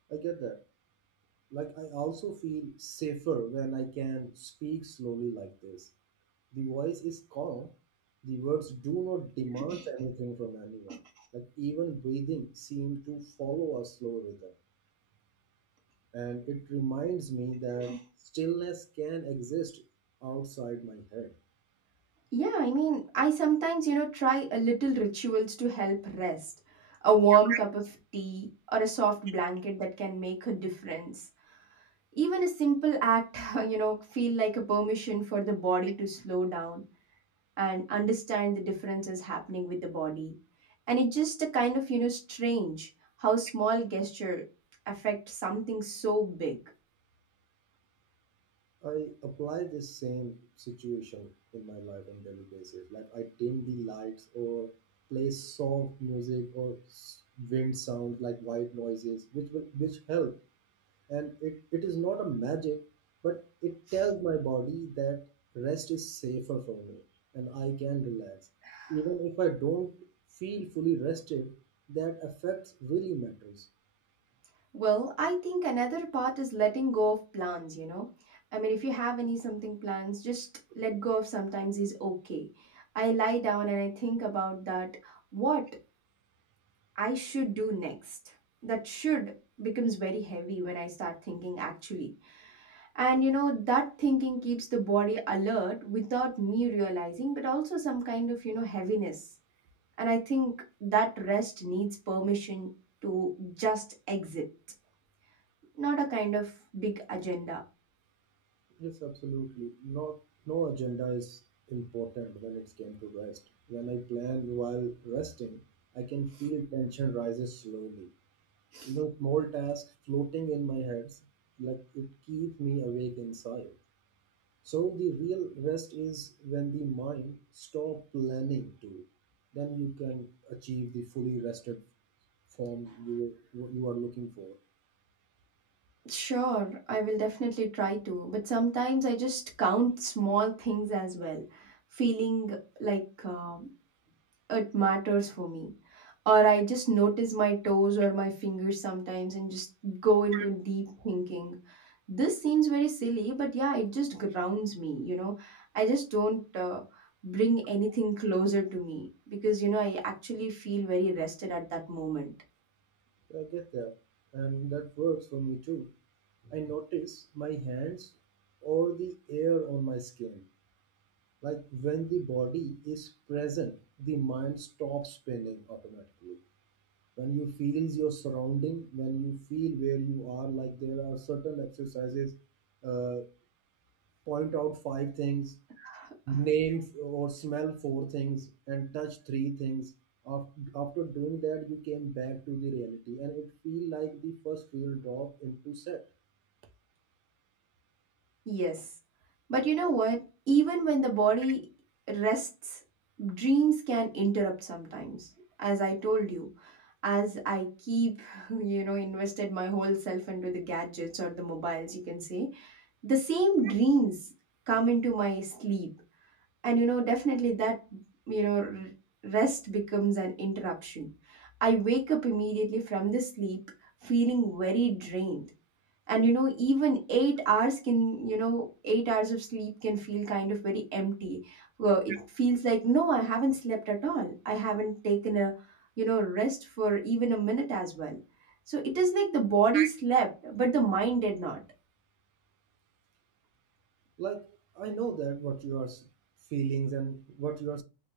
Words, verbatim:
I get that. Like, I also feel safer when I can speak slowly like this. The voice is calm, the words do not demand anything from anyone. Like, even breathing seems to follow a slow rhythm. And it reminds me that stillness can exist outside my head. Yeah, I mean, I sometimes, you know, try a little rituals to help rest. A warm cup of tea or a soft blanket that can make a difference. Even a simple act, you know, feel like a permission for the body to slow down and understand the differences happening with the body. And it's just a kind of, you know, strange how small gesture affect something so big. I apply this same situation in my life on daily basis. Like, I dim the lights or play soft music or s- wind sounds like white noises, which will, which help. And it, it is not a magic, but it tells my body that rest is safer for me and I can relax. Even if I don't feel fully rested, that effect really matters. Well, I think another part is letting go of plans, you know. I mean, if you have any something plans, just let go of sometimes is okay. I lie down and I think about that what I should do next. That should becomes very heavy when I start thinking actually. And you know, that thinking keeps the body alert without me realizing, but also some kind of, you know, heaviness. And I think that rest needs permission to just exit, not a kind of big agenda. Yes, absolutely. Not no agenda is important when it came to rest. When I plan while resting, I can feel tension rises slowly. Even small tasks floating in my head, like it keeps me awake inside. So the real rest is when the mind stop planning to. Then you can achieve the fully rested form you you are looking for. Sure, I will definitely try to, but sometimes I just count small things as well, feeling like um, it matters for me. Or I just notice my toes or my fingers sometimes and just go into deep thinking. This seems very silly, but yeah, it just grounds me, you know. I just don't uh, bring anything closer to me because, you know, I actually feel very rested at that moment. I get that, and that works for me too. I notice my hands or the air on my skin. Like when the body is present, the mind stops spinning automatically. When you feel your surrounding, when you feel where you are, like there are certain exercises, uh, point out five things, name or smell four things, and touch three things. Af- After doing that, you came back to the reality, and it feel like the first real drop into set. Yes. But you know what? Even when the body rests, dreams can interrupt sometimes. As I told you, as I keep, you know, invested my whole self into the gadgets or the mobiles, you can say, the same dreams come into my sleep. And, you know, definitely that, you know, r- rest becomes an interruption. I wake up immediately from the sleep feeling very drained, and you know even eight hours can you know eight hours of sleep can feel kind of very empty. Well, it feels like no, I haven't slept at all, I haven't taken a you know rest for even a minute as well. So it is like the body slept but the mind did not. Like I know that what your feelings and what you are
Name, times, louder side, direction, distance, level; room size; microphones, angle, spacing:
voice 1, 0.1-0.6 1.5-5.9 6.5-7.7 8.2-11.0 11.3-14.5 16.1-18.0 18.3-19.8 20.2-21.3 27.5-27.6 48.8-54.7 55.1-60.4 61.1-62.9 63.2-65.3 65.5-67.0 67.3-68.4 68.9-70.0 70.4-71.6 71.9-73.7 108.8-110.2 110.5-111.4 111.7-113.4 113.7-115.6 115.9-118.1 118.8-121.2 121.6-123.8 124.7-129.0 129.5-131.8 132.5-134.6 150.3-150.4 163.3-163.9 164.3-165.9 166.5-168.1 168.6-170.4 171.4-176.4 177.2-182.4 182.8-183.3 184.3-185.6 186.3-189.9 190.2-196.0 239.7-239.9 244.2-246.1 246.5-247.8, right 8 dB, 90° right, 1.5 m, -34 dB
voice 2, 22.3-26.4 26.9-27.8 28.1-31.2 32.2-36.8 37.6-40.3 40.9-42.9 43.2-44.4 44.9-46.6 68.6-68.9 74.7-80.5 80.7-82.5 82.9-85.6 87.0-88.0 88.6-89.3 89.6-99.2 100.0-100.5 100.8-102.7 103.0-104.5 105.8-107.6 118.7-118.9 136.0-143.7 144.5-151.8 152.1-162.3 185.8-186.1 198.5-198.8 199.5-201.6 202.1-202.8 203.2-205.3 205.6-206.8 207.0-214.1 214.7-215.9 216.6-218.0 218.3-218.9 219.2-223.6 224.0-225.4 226.1-235.5 236.0-238.2 238.7-241.6, right 4 dB, 40° right, 1.0 m, -29 dB
4.5 x 2.2 x 2.7 m
omnidirectional pair, 2.3 m